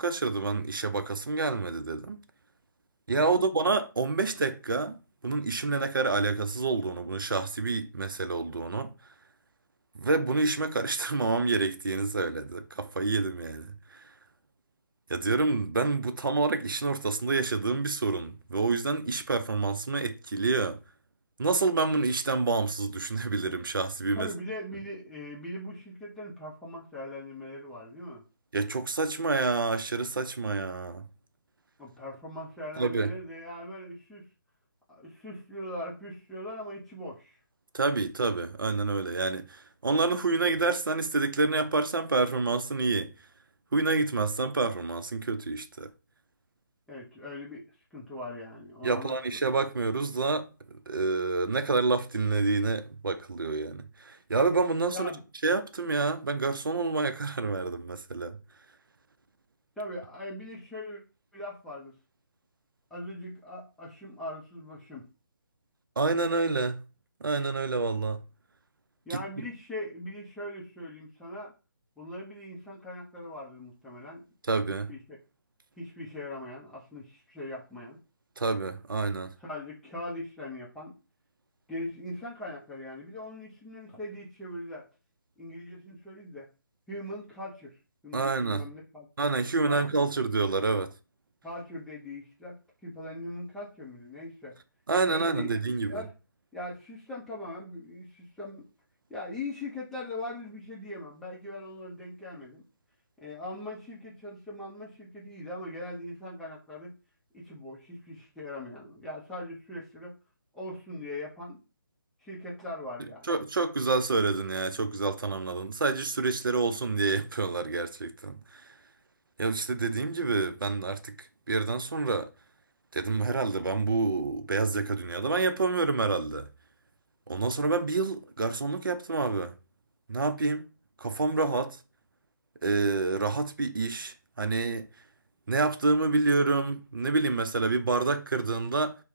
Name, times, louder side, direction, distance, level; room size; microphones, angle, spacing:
voice 1, 0.0-2.2 3.1-8.9 9.9-14.0 15.1-20.8 21.4-24.3 28.5-31.1 32.8-33.1 37.7-43.1 43.7-45.9 48.8-50.5 50.9-55.1 55.4-58.4 66.0-66.8 67.2-68.2 69.1-69.2 74.5-74.9 78.4-79.3 88.1-88.6 89.2-90.9 94.9-96.0 113.3-118.6 119.4-121.2 121.5-122.3 122.9-126.5 127.3-129.5 130.1-130.6 131.0-131.8 132.6-134.9 135.5-139.0, right 3 dB, 70° right, 0.5 m, -28 dB
voice 2, 3.1-3.4 24.1-28.2 31.8-34.3 34.9-37.4 46.9-49.4 54.9-55.2 59.8-61.0 61.3-61.9 62.9-65.1 69.1-71.5 72.0-74.2 74.9-75.2 75.8-78.0 79.4-80.9 81.7-84.8 85.4-86.5 86.9-87.7 88.0-89.1 89.7-90.0 91.4-92.6 92.8-94.5 95.1-96.1 96.5-98.7 99.1-102.6 103.2-107.0 107.3-110.2 110.5-111.6 112.2-113.3, left 1 dB, ahead, 0.4 m, -40 dB
4.1 x 2.0 x 3.3 m
figure-of-eight pair, 145°, 12 cm